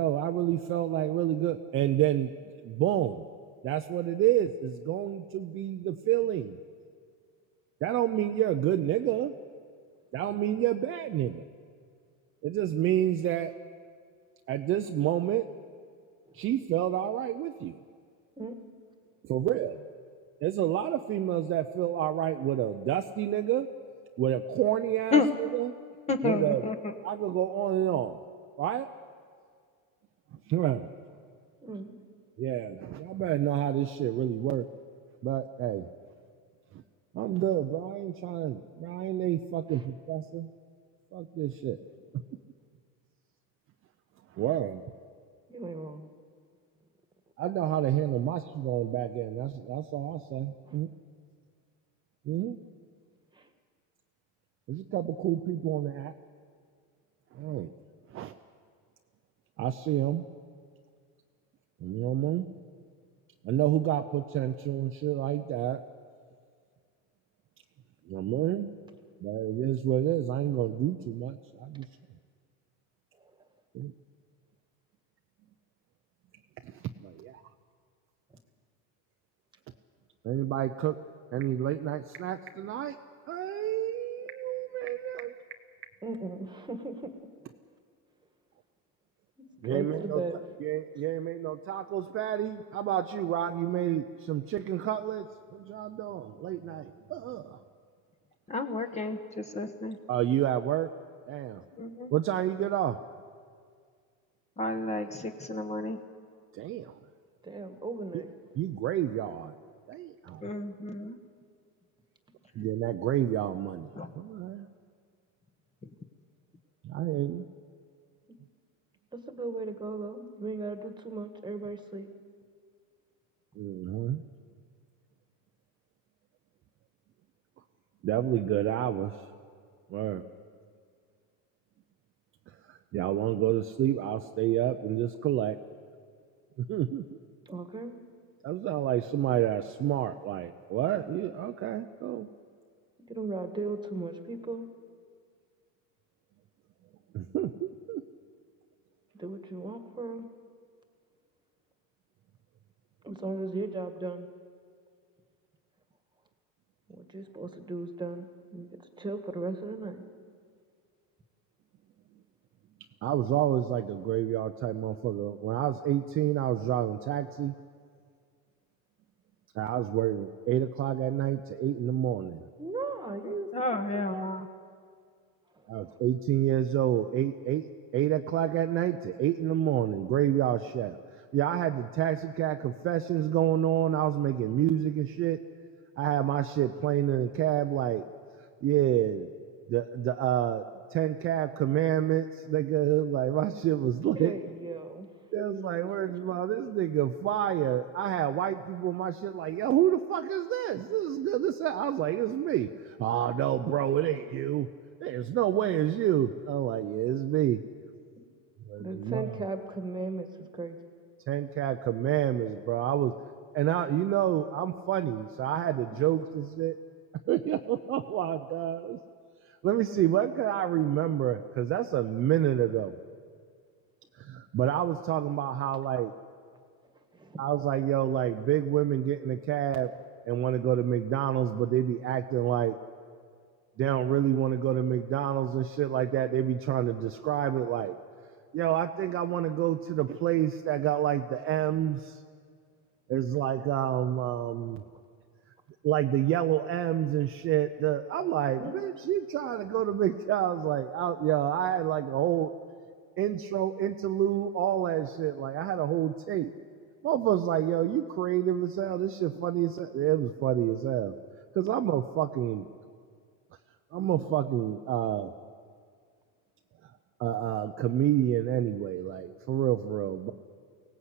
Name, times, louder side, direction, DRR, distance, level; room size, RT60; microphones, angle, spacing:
voice 1, 0.0-2.3 2.6-3.3 3.6-6.6 7.8-9.3 10.1-11.4 12.4-13.5 14.5-15.5 16.3-17.8 19.2-19.8 20.4-23.7 24.2-25.7 26.2-26.6 27.0-28.2 28.6-28.9 30.5-30.9 32.4-34.7 35.2-35.9 37.1-40.5 41.1-41.8 44.4-44.8 47.4-50.9 52.3-52.6 54.7-56.1 57.3-57.7 58.1-58.3 59.6-60.3 61.8-62.5 63.4-65.8 68.1-68.7 69.2-71.9 73.7-73.9 76.6-76.7 77.0-77.4 80.2-81.0 81.3-83.0 83.3-85.4 89.6-90.2 90.6-95.3 95.5-97.6 100.1-100.9 101.3-101.6 102.1-103.0 106.6-106.9 108.6-109.5 109.9-110.4 112.6-113.9 114.2-114.7 116.8-117.5 123.6-124.2 128.0-129.1 129.9-130.2 132.7-135.6 136.6-137.2 138.4-142.3 147.1-148.0 163.0-167.5 169.6-172.4 175.7-181.0 181.3-185.4 186.0-188.0 188.6-189.3 189.7-190.6 190.9-194.4 195.3-204.7 205.0-207.6 208.7-209.3 211.3-213.1 213.5-216.8 217.3-219.0 219.6-223.0 224.2-226.1 227.4-229.9 230.3-232.8 233.8-238.0 238.5-242.2 243.1-244.8 245.8-252.5 253.2-256.5 257.0-261.1 261.5-262.7 263.9-265.3 267.2-270.3, right 12 dB, 35° right, 6 dB, 0.6 m, -28 dB
voice 2, 26.1-26.9 98.5-100.0 101.7-102.1 104.6-106.0 110.4-111.2 114.0-114.1 115.8-115.9 173.2-174.5, left 3 dB, 15° left, 5 dB, 1.2 m, -31 dB
voice 3, 31.6-32.0 39.7-39.8 45.5-46.0 50.7-50.8 53.3-53.5 86.0-87.1 89.4-90.4 101.5-101.6 107.4-108.3 119.1-122.1 137.5-138.0 143.1-144.7 149.2-150.3 153.0-154.3 156.9-158.3 158.5-158.7 159.0-160.0 172.6-174.4 194.1-195.1 195.4-195.5 195.8-195.9 208.8-210.3 210.5-210.8 227.1-227.4 248.6-248.7, right 3 dB, 10° right, 7 dB, 1.7 m, -37 dB
23.0 x 18.0 x 8.3 m, 2.1 s
supercardioid pair, 130°, 39 cm